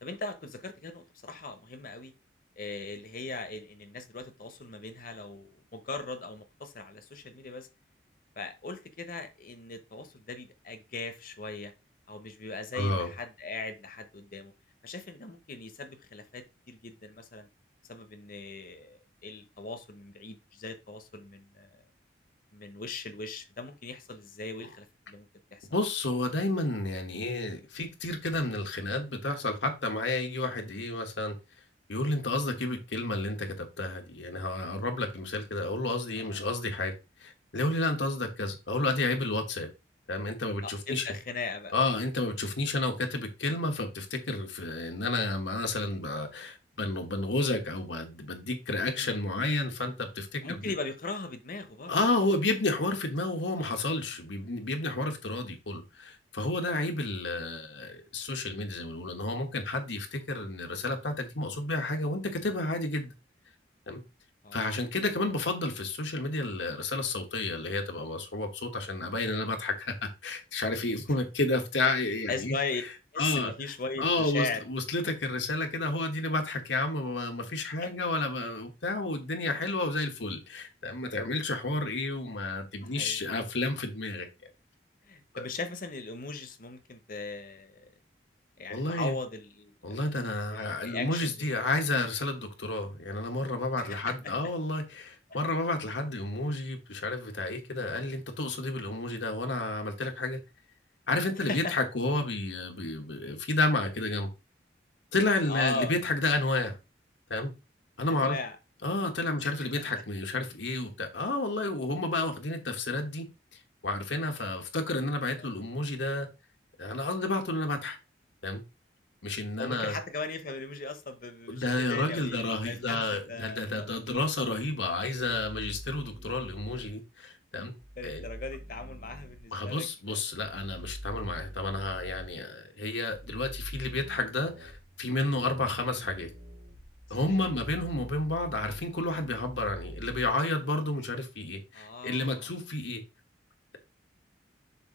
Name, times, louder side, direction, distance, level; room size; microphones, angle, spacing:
voice 1, 0.0-2.1 2.6-7.7 8.4-11.7 12.1-14.5 14.8-17.5 17.9-21.8 22.5-25.7 36.2-36.5 40.6-41.7 48.9-49.1 50.4-51.9 53.2-53.3 53.6-53.8 64.4-64.6 72.3-72.8 73.1-74.7 77.8-77.9 82.8-83.2 85.1-87.9 88.6-90.0 90.5-91.7 93.8-94.3 101.4-101.7 105.4-105.9 108.1-108.6 109.4-109.5 115.4-115.5 119.6-124.0 128.0-130.2 137.3-137.4 141.7-142.5, left 3 dB, 50° left, 0.9 m, -39 dB
voice 2, 12.7-13.1 25.7-31.3 31.9-36.9 37.2-39.7 40.1-41.1 41.7-50.6 51.9-63.1 63.9-64.0 64.5-72.5 73.2-73.5 74.0-84.3 85.3-85.4 88.7-89.2 89.8-100.4 101.1-104.3 105.1-106.8 107.3-107.5 108.0-108.4 108.8-113.3 113.8-116.3 116.8-118.0 118.4-118.6 119.2-120.0 121.5-127.7 128.0-128.3 129.5-136.3 137.1-143.0, left 2 dB, 90° left, 1.4 m, -31 dB
sound 1, 125.0-126.9 127.8-129.4 130.3-132.4 133.1-140.3, equal, 80° right, 3.1 m, -45 dB
6.8 x 2.8 x 5.3 m
head